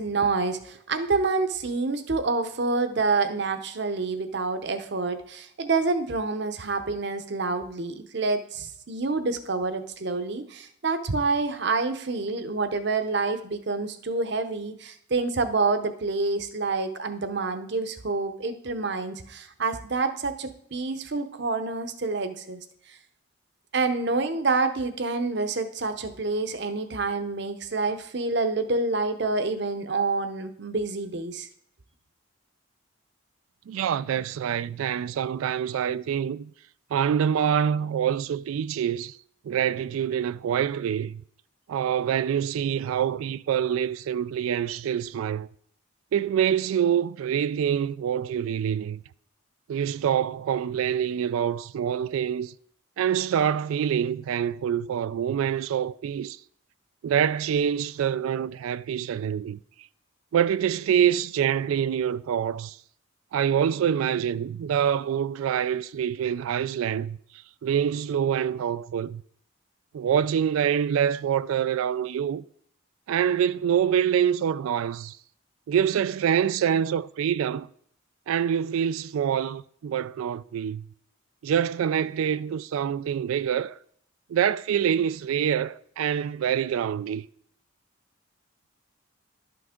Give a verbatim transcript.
noise. Andaman seems to offer the naturally without effort. It doesn't promise happiness loudly. It lets you discover it slowly. That's why I feel whatever life becomes too heavy, things about the place like Andaman gives hope. It reminds us that such a peaceful corner still exists. And knowing that you can visit such a place anytime makes life feel a little lighter even on busy days. Yeah, that's right. And sometimes I think Andaman also teaches gratitude in a quiet way. Uh, when you see how people live simply and still smile, it makes you rethink what you really need. You stop complaining about small things and start feeling thankful for moments of peace. That change doesn't happen suddenly, but it stays gently in your thoughts. I also imagine the boat rides between Iceland being slow and thoughtful, watching the endless water around you and with no buildings or noise gives a strange sense of freedom, and you feel small but not weak, just connected to something bigger. That feeling is rare and very grounding.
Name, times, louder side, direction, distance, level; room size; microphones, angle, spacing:
voice 1, 0.0-22.6 22.9-23.0 23.7-31.5, right 3 dB, 55° right, 0.7 m, -27 dB
voice 2, 33.7-36.5 36.9-39.2 39.4-41.2 41.7-45.5 46.1-49.0 49.7-52.5 53.0-56.4 57.0-59.6 60.3-62.8 63.3-67.2 67.6-69.2 69.9-72.4 73.1-75.2 75.7-77.7 78.3-80.8 81.4-83.8 84.3-87.2, right 8 dB, 85° right, 0.3 m, -25 dB
11.5 x 6.0 x 3.7 m
head